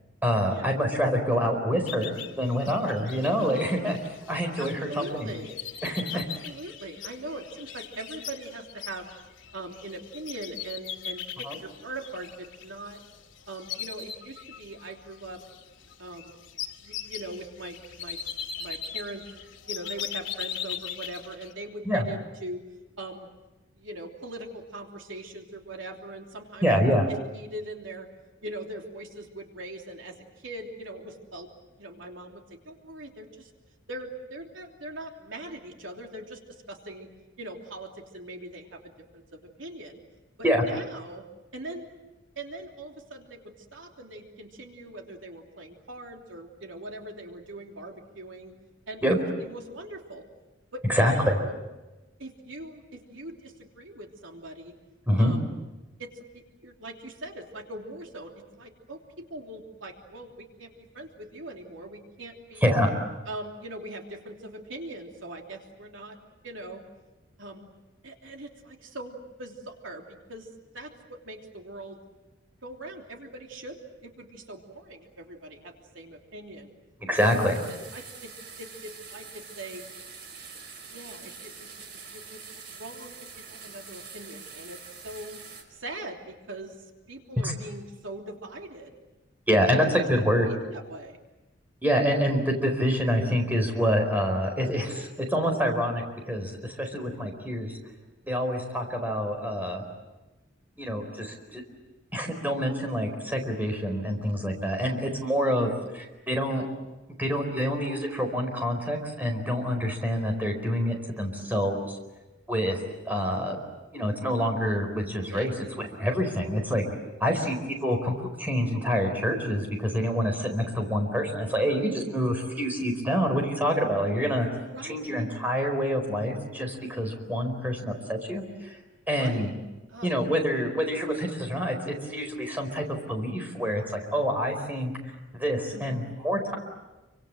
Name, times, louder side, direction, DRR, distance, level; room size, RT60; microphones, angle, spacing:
voice 1, 0.2-4.0 4.3-5.3 5.8-6.2 11.4-11.5 21.8-22.0 26.6-27.1 40.4-40.6 49.0-49.2 50.9-51.4 55.1-55.4 62.6-62.9 77.1-77.6 87.4-87.5 89.5-90.5 91.8-97.8 98.3-99.8 100.8-101.6 102.1-105.7 106.3-106.6 107.2-112.0 112.5-112.8 113.0-113.6 113.9-115.5 115.8-116.8 117.2-124.5 124.9-128.8 129.1-129.5 130.0-134.9 135.3-136.6, equal, 10° right, 3 dB, 4.6 m, -26 dB
sound 1, 1.9-13.2 13.5-14.9 15.2-21.5, left 9 dB, 70° left, 2.6 m, -39 dB
voice 2, 3.5-3.9 4.6-5.5 6.1-9.1 9.5-13.0 13.5-15.4 16.0-16.4 16.8-18.2 18.6-19.2 19.6-22.6 23.0-23.3 23.8-26.7 27.3-28.1 28.4-31.5 31.8-33.5 33.9-37.1 37.4-40.0 40.7-41.2 41.5-41.9 42.4-48.5 48.9-50.2 50.7-51.6 52.2-54.8 55.2-55.5 56.0-62.6 63.3-66.2 66.4-66.8 67.4-67.7 68.0-70.5 70.7-72.0 72.6-76.7 77.3-78.3 78.6-79.9 80.9-81.5 82.1-85.4 85.7-88.9 89.5-91.2 105.5-105.8 115.2-115.5 117.3-117.6 124.7-125.3 129.1-129.5 129.9-130.1 135.7-136.0, right 1 dB, 75° right, 2 dB, 3.2 m, -41 dB
sound 2, 77.1-85.6, right 5 dB, 55° right, 4.4 m, -45 dB
28.5 x 25.0 x 7.7 m, 1.1 s
head